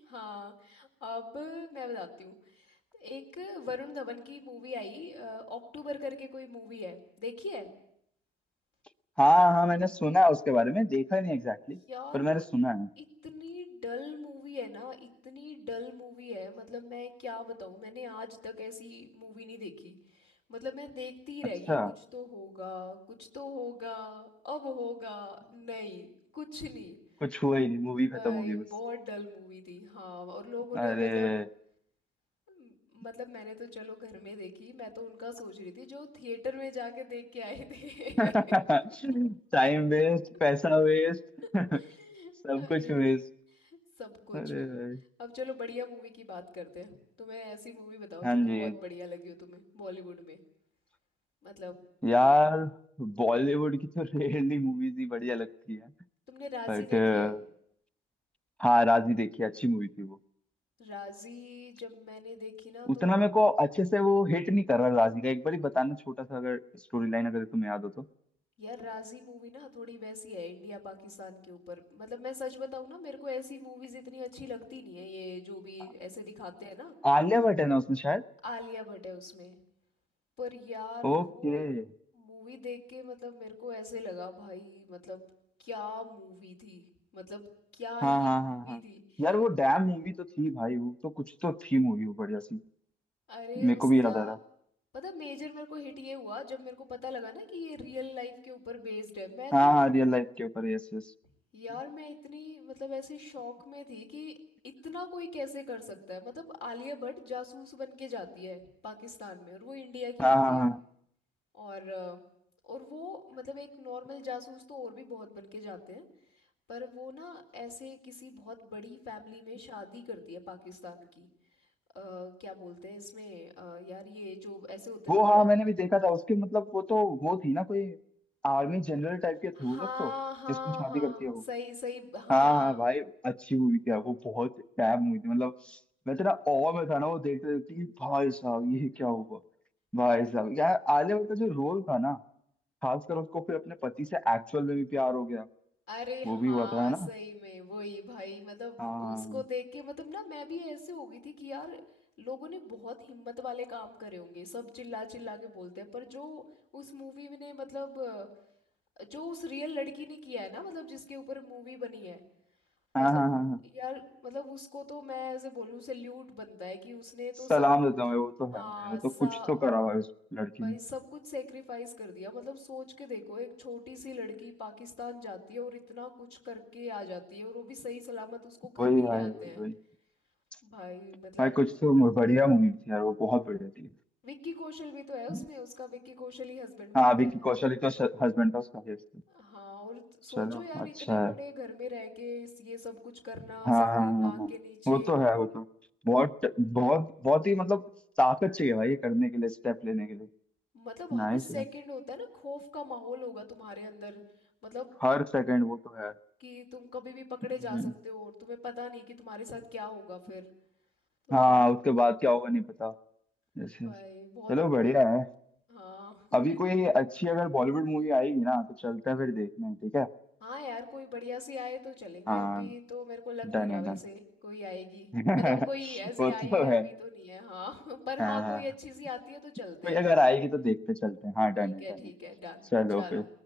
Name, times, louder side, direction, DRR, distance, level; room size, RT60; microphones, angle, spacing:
voice 1, 0.0-7.7 11.9-12.4 13.0-27.0 28.1-31.3 32.5-38.3 41.7-43.0 44.0-44.7 45.2-50.4 51.4-51.8 56.3-57.4 60.8-63.2 68.6-76.9 78.4-79.6 80.4-81.6 82.1-85.3 85.6-86.8 87.1-87.5 87.7-88.3 88.6-89.2 93.3-94.3 94.9-99.7 101.5-104.3 104.6-110.7 111.5-112.2 112.7-116.0 116.7-121.3 121.9-125.4 129.6-132.8 145.9-151.8 152.2-156.4 156.7-158.3 159.0-162.2 163.0-163.2 163.7-167.7 168.5-169.5 170.6-179.6 180.6-181.5 184.2-187.4 189.3-195.2 200.7-204.2 204.6-204.9 206.4-210.5 211.3-211.7 213.8-214.9 215.7-216.6 220.4-225.1 225.4-230.2 231.6-232.7 232.9-233.3, left 4 dB, 90° left, 5 dB, 4.3 m, -41 dB
voice 2, 9.2-11.8 12.1-12.9 21.7-21.9 27.2-28.6 30.7-31.5 38.2-41.2 41.5-41.8 42.4-43.2 44.3-45.0 48.2-48.7 52.0-52.7 53.0-55.9 56.7-57.4 58.6-60.2 62.9-66.6 66.9-68.1 77.0-78.2 81.0-81.9 88.0-88.8 89.2-92.6 93.6-94.4 99.5-101.0 110.2-110.8 125.1-128.0 128.4-130.1 130.7-131.4 132.3-134.5 134.8-135.8 136.1-139.4 139.9-142.2 142.8-145.5 146.2-147.1 148.8-149.4 162.9-163.6 167.5-170.8 178.8-179.7 181.4-183.9 185.3-185.4 186.9-189.0 190.4-191.3 193.6-194.5 194.9-195.6 196.0-197.8 198.2-200.3 201.1-201.6 205.0-206.1 207.7-207.9 211.3-212.9 213.6-213.9 214.5-215.3 216.3-220.1 222.3-222.7 223.5-224.0 225.1-225.7 226.2-226.9 228.2-228.6 229.8-232.0 232.7-233.2, left 1 dB, 5° left, 14 dB, 0.9 m, -27 dB
22.5 x 19.5 x 9.7 m, 0.70 s
cardioid pair, 110°, 17 cm